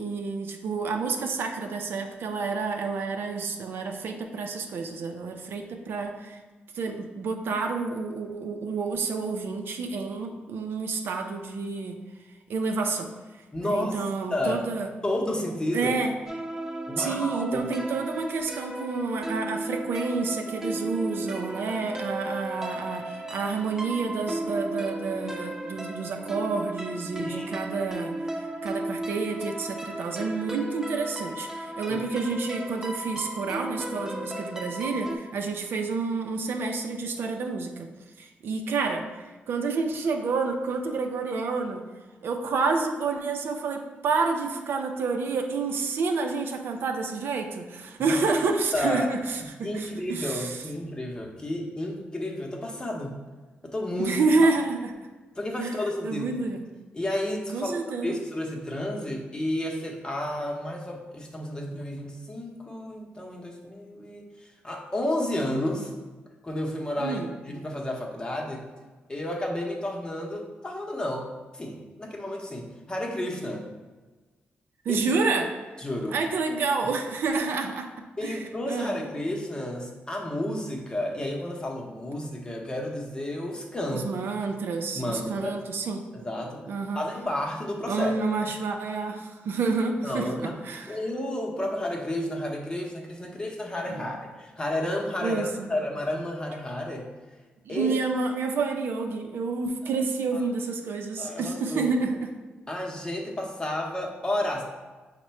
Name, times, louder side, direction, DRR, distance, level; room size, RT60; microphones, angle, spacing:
voice 1, 0.0-6.4 6.7-12.0 12.5-13.1 13.6-14.9 15.7-16.1 17.0-37.9 38.2-41.8 42.2-50.6 54.0-54.9 55.6-56.7 57.5-58.2 67.0-67.3 74.8-75.8 76.1-77.9 78.2-78.9 83.9-86.0 86.7-87.1 87.9-91.1 93.9-94.1 95.2-95.7 97.6-102.3, right 4 dB, 75° right, 4 dB, 0.5 m, -29 dB
voice 2, 13.5-14.0 14.3-14.7 15.0-15.9 16.9-17.7 27.2-27.6 31.9-32.0 48.0-48.2 48.7-49.1 49.6-53.2 53.6-54.5 55.3-56.2 56.9-57.8 58.0-65.9 66.4-68.7 69.1-71.3 71.5-73.6 74.9-75.0 75.8-76.1 78.2-84.1 84.9-85.6 86.1-86.7 86.9-88.1 88.4-88.5 90.0-90.6 90.9-97.0 97.7-97.9 99.9-100.0 100.3-100.4 101.2-101.9 102.7-104.6, left 1 dB, 20° left, 0 dB, 0.8 m, -31 dB
sound 1, 16.3-35.2, right 1 dB, 15° right, 0.6 m, -35 dB
5.8 x 2.2 x 4.3 m, 1.3 s
cardioid pair, 95°, 4 cm